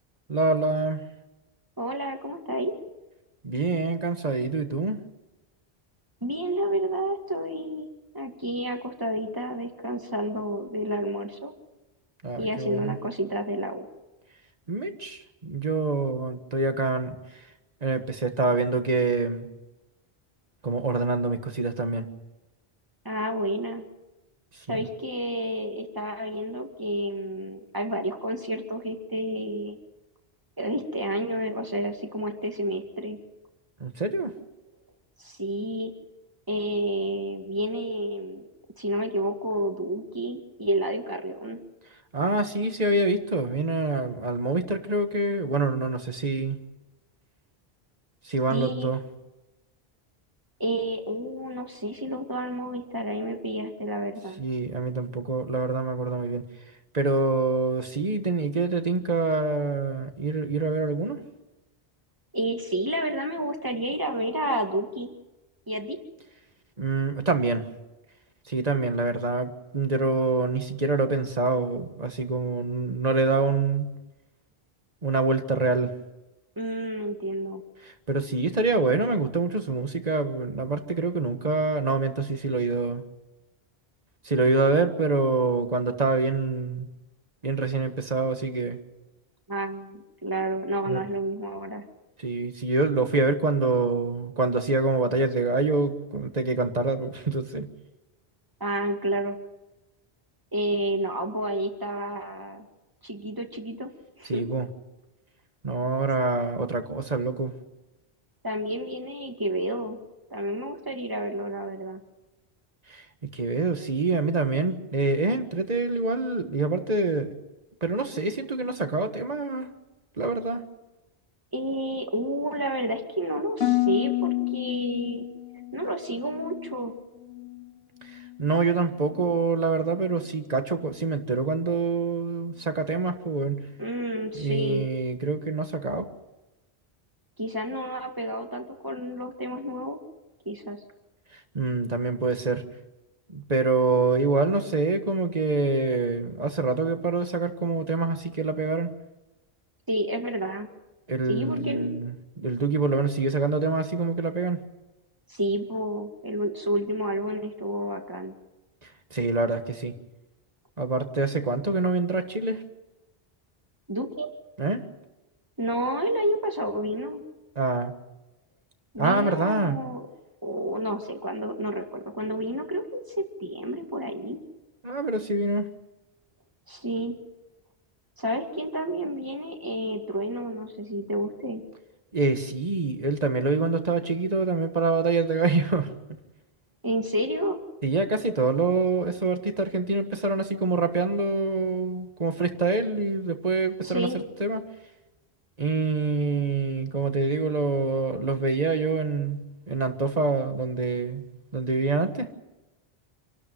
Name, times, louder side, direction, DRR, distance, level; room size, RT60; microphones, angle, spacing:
voice 1, 0.3-1.0 3.4-5.0 12.2-13.0 14.7-17.2 17.8-19.5 20.6-22.1 24.7-24.8 33.8-34.3 42.1-46.6 48.2-49.0 54.4-56.4 56.9-61.2 66.8-67.6 68.5-73.9 75.0-75.9 78.1-83.0 84.2-86.9 87.4-88.8 90.9-91.0 92.2-97.7 104.3-104.7 105.6-107.5 112.9-117.3 117.8-119.7 120.2-120.6 128.0-133.6 134.3-136.1 141.5-142.6 143.3-148.9 151.1-154.6 159.1-159.9 160.8-162.6 164.6-164.8 167.5-167.9 169.0-169.8 174.8-175.7 182.1-186.2 187.8-194.6 195.6-201.3 201.5-202.3, right 3 dB, 40° right, 7 dB, 1.7 m, -26 dB
voice 2, 1.8-2.7 6.2-7.9 8.1-11.5 12.4-13.9 23.0-23.8 24.7-29.8 30.6-33.2 35.2-35.9 36.5-38.5 38.8-41.6 48.5-48.9 50.6-54.4 62.3-65.1 65.7-66.0 76.6-77.6 89.5-91.8 98.6-99.4 100.5-102.7 103.0-103.9 104.2-104.4 108.4-110.0 110.3-112.0 121.5-125.3 125.7-127.0 133.8-134.9 137.4-140.0 140.5-140.8 149.9-150.7 151.3-151.9 155.3-158.3 163.9-164.3 165.6-167.2 168.9-170.1 170.4-174.4 176.7-177.2 178.2-181.6 186.8-187.6 193.8-194.2, right 1 dB, 20° right, 4 dB, 2.3 m, -30 dB
Harp, 123.6-127.7 128.0-128.6 129.1-129.4, left 17 dB, 70° left, 1.3 m, -30 dB
27.0 x 12.0 x 9.3 m, 1.0 s
omnidirectional pair, 1.0 m